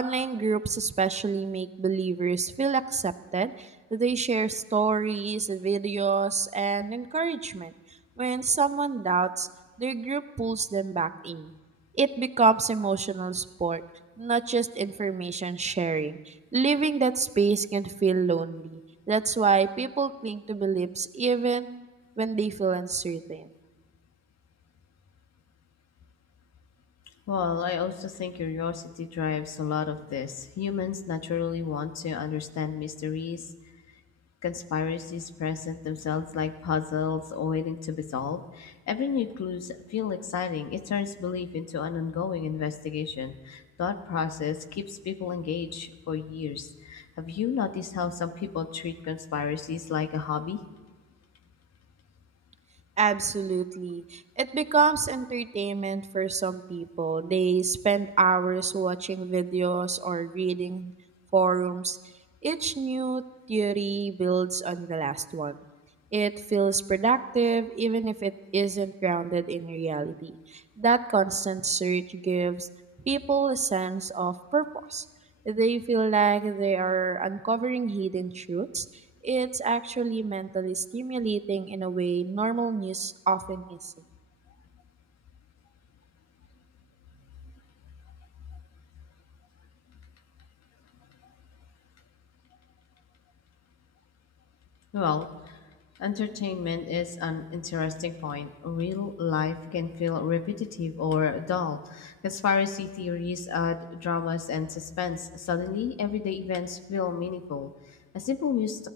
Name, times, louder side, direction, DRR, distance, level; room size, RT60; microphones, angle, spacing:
voice 1, 0.0-7.7 8.2-9.5 9.8-11.5 12.0-13.8 14.2-18.8 19.1-21.9 22.2-23.5 53.0-60.9 61.3-62.0 62.4-63.2 63.5-65.5 66.1-72.7 73.1-74.6 74.9-75.0 75.4-78.9 79.2-83.9, right 5 dB, 20° right, 11 dB, 0.8 m, -27 dB
voice 2, 27.3-33.5 34.4-50.6 94.9-95.6 96.0-108.9, left 7 dB, 60° left, 8 dB, 1.3 m, -31 dB
24.0 x 15.0 x 3.9 m, 1.4 s
cardioid pair, 90°, 30 cm